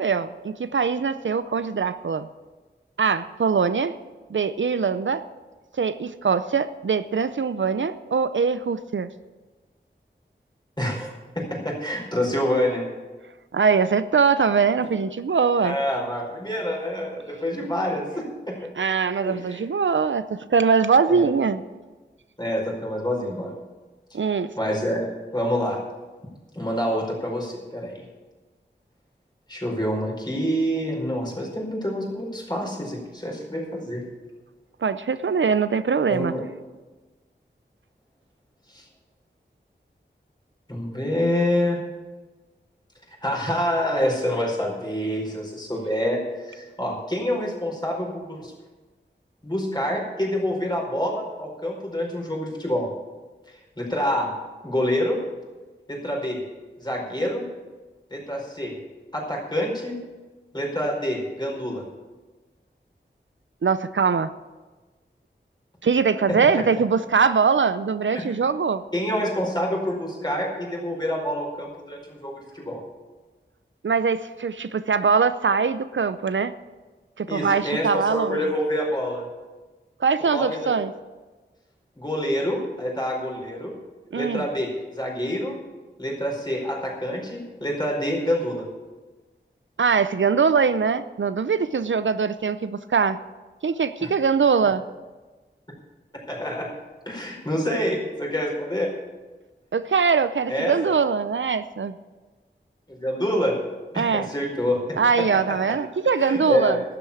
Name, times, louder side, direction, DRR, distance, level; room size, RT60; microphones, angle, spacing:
voice 1, 0.0-2.3 3.0-3.9 4.3-5.2 5.8-9.1 13.5-15.8 18.8-21.6 24.1-24.5 34.8-36.3 63.6-64.3 65.8-68.8 73.8-76.5 77.2-78.4 80.0-80.9 84.1-84.5 89.8-93.2 93.6-94.8 99.7-102.0 104.0-104.3 105.0-106.8, right 5 dB, 85° right, 13 dB, 0.6 m, -22 dB
voice 2, 10.8-12.9 15.6-18.7 19.2-19.6 21.1-21.3 22.4-23.5 24.1-24.2 24.6-25.1 25.3-25.8 26.5-28.0 29.5-34.0 36.1-36.4 38.7-38.8 40.7-41.8 43.2-48.5 49.4-52.9 53.5-54.3 54.6-55.2 55.9-56.4 56.8-57.5 58.1-58.7 59.1-60.0 60.5-61.8 66.3-66.4 68.9-72.8 77.3-79.2 80.2-80.7 82.0-83.7 84.1-85.6 86.0-88.7 94.0-94.1 96.3-96.7 97.0-98.9 100.5-100.9 102.9-103.6 103.9-105.8 106.2-106.8, equal, 20° left, -2 dB, 4.9 m, -27 dB
12.0 x 8.1 x 8.6 m, 1.3 s
wide cardioid pair, 55°, 19 cm